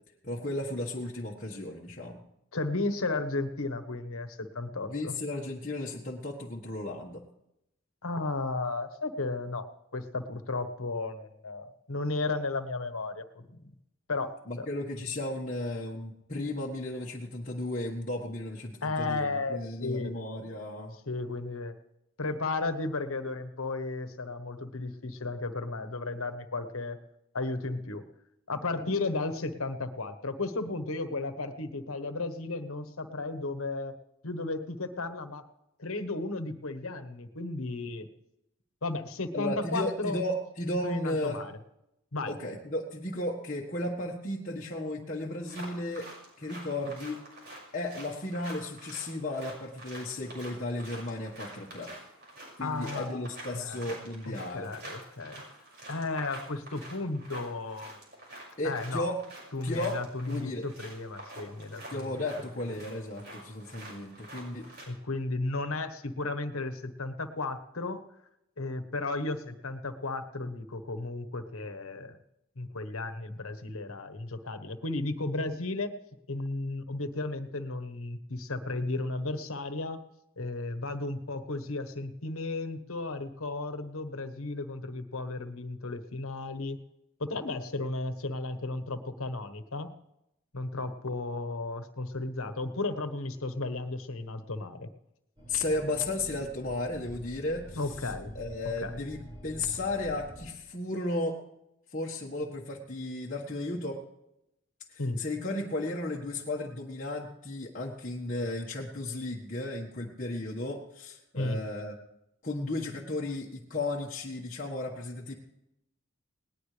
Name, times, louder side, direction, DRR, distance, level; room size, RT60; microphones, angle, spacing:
voice 1, 0.2-2.2 4.9-7.2 14.5-20.9 39.3-41.4 42.3-46.1 46.4-47.2 47.7-51.9 52.6-54.7 58.6-59.2 59.6-60.6 61.9-64.7 95.5-97.8 98.3-101.4 101.9-104.0 104.9-111.9 112.4-115.3, left 2 dB, 35° left, -4 dB, 1.6 m, -34 dB
voice 2, 2.5-5.1 8.0-9.7 9.9-13.6 14.1-14.7 18.8-20.1 21.1-21.7 22.2-27.0 27.3-28.0 28.5-33.9 34.2-35.4 35.8-38.1 38.8-40.2 40.8-41.5 42.1-42.4 52.6-53.8 54.3-55.4 55.9-57.9 58.6-59.1 59.5-62.2 64.9-68.0 68.6-72.2 72.6-75.9 76.3-80.0 80.4-86.8 87.2-89.9 90.5-94.9 97.7-98.3 98.8-99.0 105.0-105.2 111.3-111.6, left 2 dB, 85° left, 8 dB, 1.3 m, -34 dB
sound 1, 45.5-64.8, right 1 dB, 50° right, 6.0 m, -47 dB
sound 2, 95.4-100.5, equal, 25° right, 5.1 m, -47 dB
19.5 x 19.0 x 3.4 m, 0.83 s
head